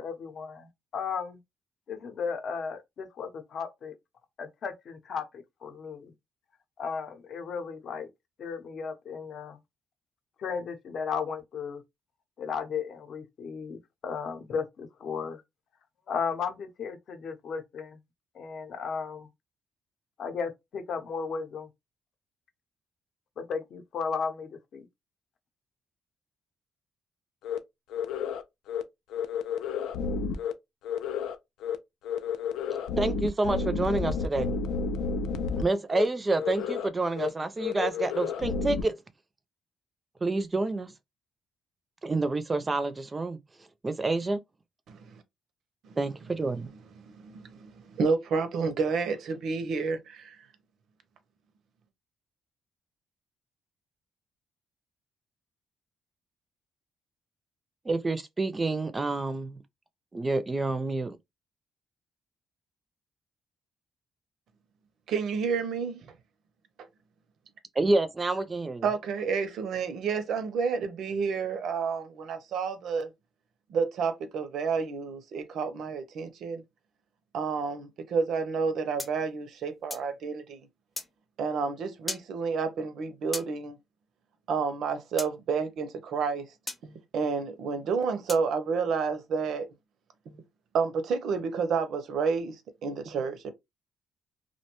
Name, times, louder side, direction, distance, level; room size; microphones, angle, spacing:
voice 1, 0.0-1.4 1.9-3.9 4.4-6.1 6.8-8.1 8.4-9.6 10.4-11.8 12.4-15.4 16.1-18.0 18.3-19.3 20.2-21.7 23.4-24.9, left 6 dB, 60° left, 0.7 m, -35 dB
sound 1, 27.4-27.6 27.9-28.4 28.7-28.8 29.1-30.5 30.8-31.3 31.6-31.7 32.0-35.6 35.9-36.1 36.4-36.9 37.1-37.3 37.6-38.8, left 5 dB, 90° left, 0.4 m, -31 dB
voice 2, 33.0-34.5 35.6-39.0 40.2-40.9 42.0-43.4 43.8-44.4 46.0-46.7 57.8-59.6 60.1-61.2 67.8-68.9, right 2 dB, 25° right, 0.4 m, -28 dB
voice 3, 44.9-45.2 45.8-46.0 47.0-50.4 65.1-66.1 68.8-73.1 73.7-76.6 77.3-80.7 81.4-83.8 84.5-86.5 86.8-89.7 90.3-90.4 90.7-92.6 92.8-93.5, right 5 dB, 75° right, 0.5 m, -30 dB
sound 2, 79.0-80.1 81.0-81.1 82.1-82.3 83.3-83.5 85.2-85.3 86.7-86.8 88.3-88.5, left 3 dB, 25° left, 0.6 m, -36 dB
2.5 x 2.2 x 2.9 m
cardioid pair, 90°, 0 cm